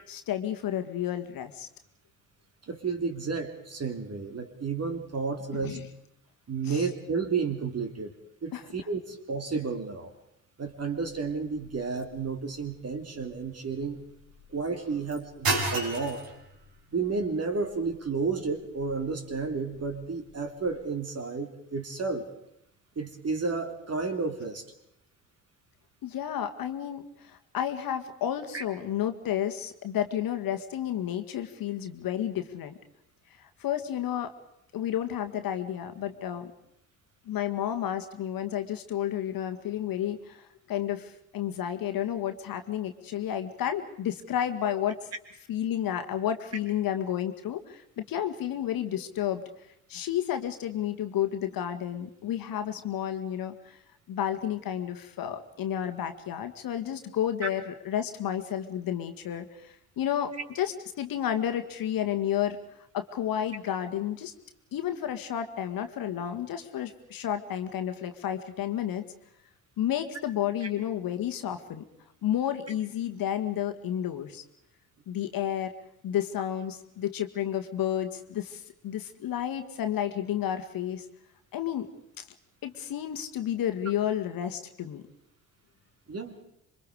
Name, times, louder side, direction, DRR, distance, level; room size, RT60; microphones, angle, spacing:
voice 1, 0.1-1.7 5.6-5.8 6.6-6.9 8.5-8.6 26.0-32.7 33.4-34.3 34.7-36.5 37.3-45.1 45.5-49.4 49.9-53.8 54.1-62.6 62.9-64.3 64.7-69.0 69.8-71.8 72.2-74.4 75.1-75.7 76.0-81.1 81.5-81.9 82.2-82.3 82.6-85.0, left 10 dB, 50° left, 7 dB, 1.8 m, -31 dB
voice 2, 2.7-5.8 6.5-8.1 8.4-10.1 10.6-14.0 14.5-16.2 16.9-22.3 22.9-24.7 28.5-28.6 86.1-86.4, right 4 dB, 35° right, 6 dB, 3.2 m, -32 dB
sound 1, 10.7-20.7, right 2 dB, 50° right, 4.4 m, -38 dB
27.0 x 23.5 x 4.9 m, 0.76 s
hypercardioid pair, 55°, 43 cm